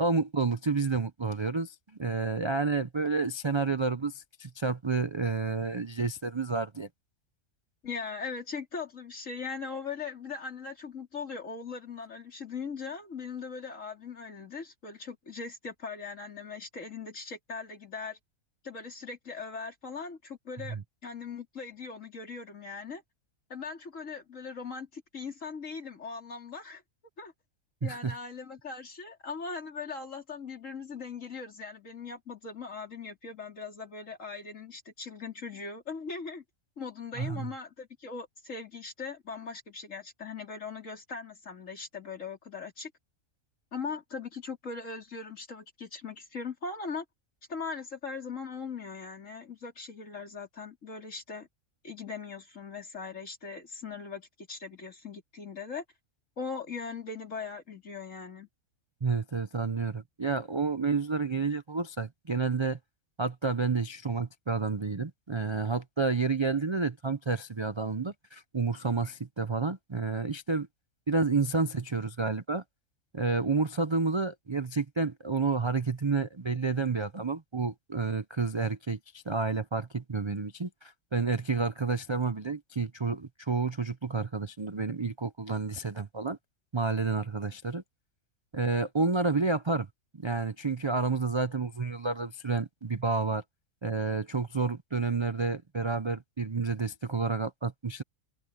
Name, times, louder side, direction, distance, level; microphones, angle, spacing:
voice 1, 0.0-6.9 20.7-20.8 27.8-28.2 37.2-37.5 59.0-62.8 63.2-70.7 71.1-72.6 73.1-86.4 86.7-87.8 88.5-89.9 90.2-93.4 93.8-98.0, right 4 dB, 30° right, 0.5 m, -30 dB
voice 2, 7.8-18.2 18.6-23.0 23.5-26.8 27.2-27.3 27.8-36.4 36.8-42.9 43.7-47.1 47.5-51.5 51.8-55.8 56.4-58.5, left 5 dB, 65° left, 3.7 m, -40 dB
omnidirectional pair, 1.5 m